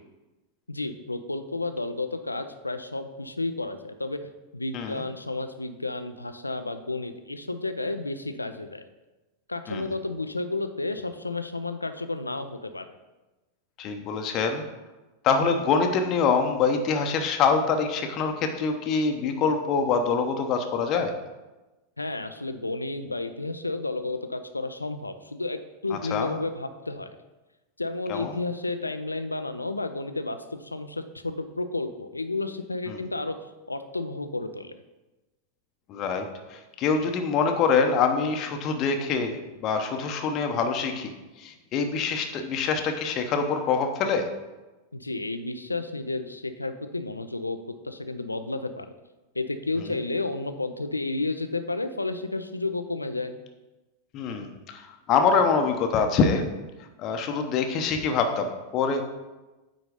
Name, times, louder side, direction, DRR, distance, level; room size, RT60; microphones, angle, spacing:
voice 1, 0.7-4.2 4.5-8.8 9.5-12.9 22.0-27.1 27.8-33.4 33.7-34.7 44.9-47.6 47.8-48.9 49.3-53.4, left 2 dB, 80° left, 9 dB, 0.5 m, -32 dB
voice 2, 4.7-5.0 9.7-9.8 13.8-14.6 15.2-21.1 25.9-26.3 28.1-28.4 32.9-33.0 35.9-36.2 36.5-41.1 41.4-44.3 49.8-49.9 54.1-56.5 57.0-59.2, left 5 dB, 35° left, 5 dB, 0.9 m, -25 dB
9.2 x 4.0 x 5.1 m, 1.1 s
figure-of-eight pair, 90°, 0 cm